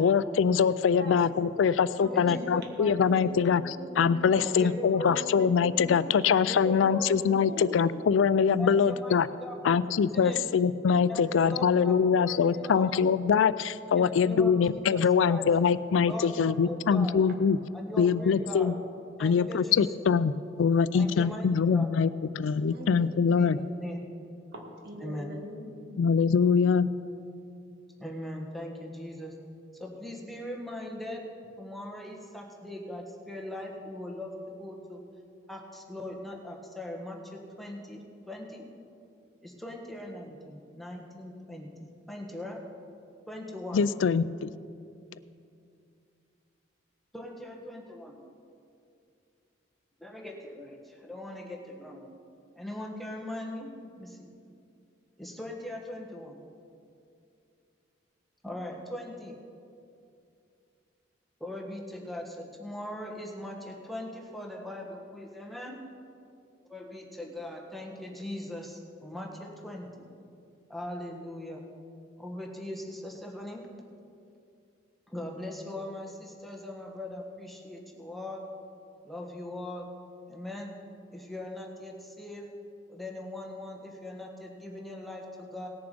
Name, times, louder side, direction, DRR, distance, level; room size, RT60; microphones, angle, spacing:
voice 1, 0.0-9.3 9.6-17.6 18.0-18.7 19.2-20.3 20.6-22.1 22.4-23.6 26.0-26.9 43.7-44.5, left 6 dB, 85° left, 16 dB, 0.4 m, -24 dB
voice 2, 0.9-1.5 1.9-2.7 3.2-4.5 5.0-6.4 6.8-7.9 13.8-14.5 22.7-23.5 24.5-26.0, right 1 dB, 60° right, 1 dB, 1.9 m, -43 dB
voice 3, 2.1-3.4 4.4-5.3 6.5-7.1 8.6-9.8 10.1-10.4 11.1-13.1 14.0-15.0 15.3-15.5 16.1-17.1 17.7-18.7 19.2-20.0 20.9-21.9 23.4-24.0 25.0-25.3 28.0-29.3 29.8-31.3 31.6-35.0 35.5-38.6 39.4-42.6 43.3-43.8 47.1-48.2 50.0-52.1 52.5-54.3 55.2-56.4 58.4-59.4 61.4-65.8 66.7-70.1 70.7-71.6 72.2-73.6 75.1-78.4 79.0-79.9 80.3-80.7 81.1-82.5 82.9-85.7, left 1 dB, ahead, -1 dB, 1.3 m, -40 dB
18.0 x 6.9 x 5.2 m, 2.5 s
head